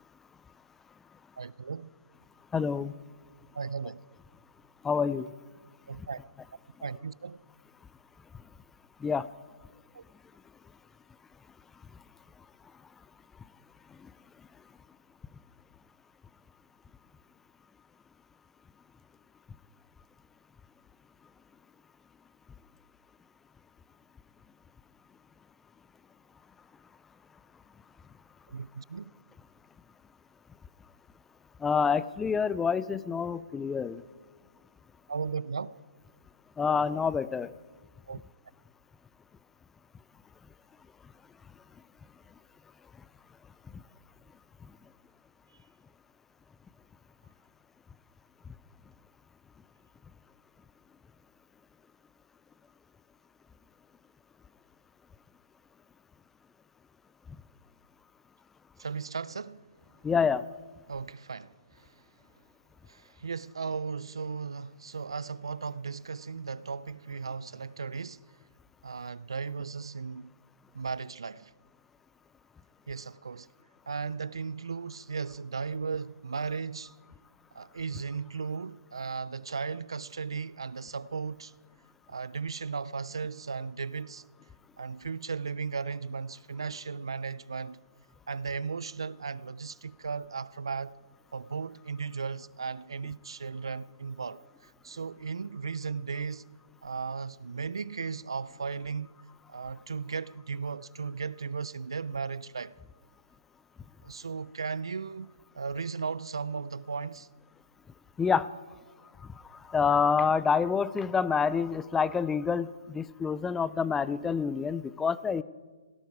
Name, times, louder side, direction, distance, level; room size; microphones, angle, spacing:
voice 1, 1.4-1.9 3.5-4.0 5.9-6.2 6.8-7.4 9.9-10.0 28.5-29.1 35.1-35.7 38.1-38.2 58.8-59.6 60.9-61.9 62.9-68.2 68.8-70.3 70.7-71.5 72.9-73.5 73.9-76.9 77.5-81.5 82.1-84.2 84.8-87.8 88.3-91.0 91.3-94.4 94.8-96.5 96.8-99.2 99.5-102.7 104.0-107.3, right 5 dB, 80° right, 0.5 m, -36 dB
voice 2, 2.5-2.9 4.8-5.3 9.0-9.3 31.6-34.0 36.6-37.5 60.0-60.4 108.2-108.5 109.7-115.4, left 6 dB, 10° left, 0.4 m, -27 dB
17.5 x 17.0 x 4.7 m
hypercardioid pair, 140°, 3 cm